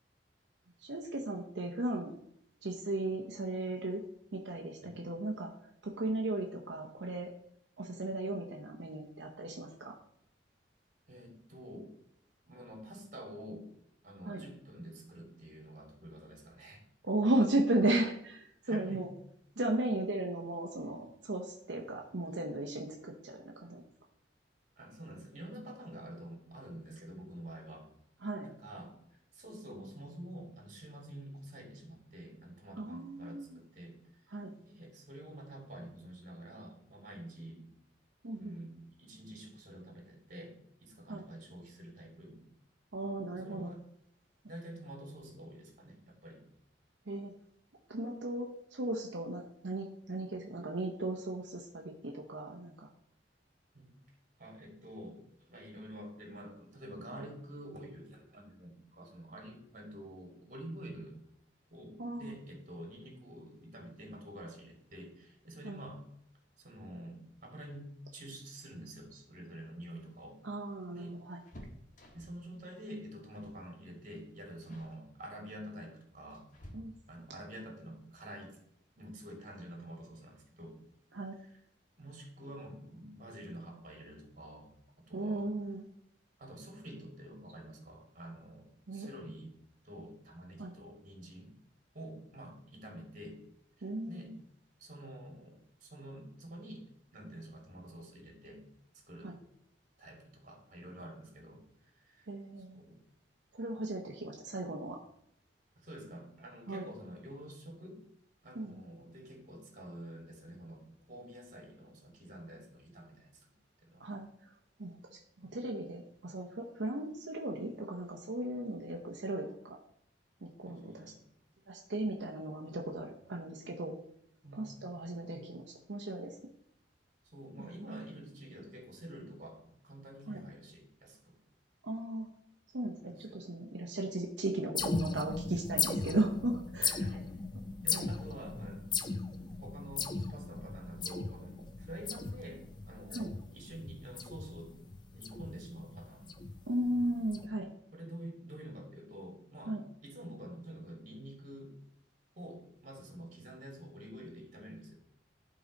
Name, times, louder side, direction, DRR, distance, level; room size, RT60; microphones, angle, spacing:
voice 1, 0.8-2.1 2.6-4.0 4.3-5.5 5.8-7.3 7.8-9.9 14.2-14.4 17.0-19.1 19.6-23.8 28.2-28.5 32.8-33.5 34.3-34.5 38.2-38.5 41.1-41.2 42.9-43.7 47.1-47.3 47.9-52.9 62.0-62.3 65.6-65.8 70.4-71.4 76.7-76.9 81.1-81.3 85.1-85.8 88.9-89.1 90.6-90.7 93.8-94.4 99.2-99.3 102.3-102.8 103.5-105.0 106.7-106.9 108.5-108.8 114.0-114.3 114.8-115.2 115.5-119.8 120.4-121.1 121.7-123.9 124.5-126.4 127.6-128.0 130.3-130.4 131.8-132.3 132.7-137.0 137.9-138.1 143.1-143.3 146.7-147.7 149.7-149.8, right 1 dB, 80° right, 0 dB, 0.9 m, -36 dB
voice 2, 11.1-11.9 12.5-13.7 14.0-16.8 18.6-19.0 21.8-21.9 24.8-27.9 28.4-34.0 34.3-37.6 38.4-40.5 40.8-42.4 43.3-43.8 44.5-46.4 53.7-53.9 54.4-61.2 61.7-66.0 66.6-70.4 70.9-71.2 72.1-76.5 77.1-78.6 79.0-80.8 81.4-81.6 82.0-84.7 85.0-85.5 86.4-89.5 89.8-91.6 91.9-93.4 93.8-94.3 94.8-96.8 97.1-98.6 99.1-99.3 100.0-102.3 102.6-103.0 105.8-108.0 108.4-113.5 113.8-114.0 115.4-115.6 120.7-121.2 124.4-124.8 127.2-131.4 133.0-133.4 137.0-137.3 137.8-144.7 145.1-146.3 147.4-147.5 147.9-151.7 152.4-155.0, right 1 dB, 45° right, 2 dB, 2.5 m, -48 dB
sound 1, 69.9-72.5 73.3-73.7 73.9-74.2 74.6-75.0 75.8-77.3 79.0-79.1 79.5-79.6 80.8-81.2 81.5-81.6 81.9-82.1, equal, 45° left, 1.7 m, -54 dB
sound 2, 134.8-147.5, left 4 dB, 25° left, 0.5 m, -38 dB
11.0 x 3.9 x 5.2 m, 0.71 s
head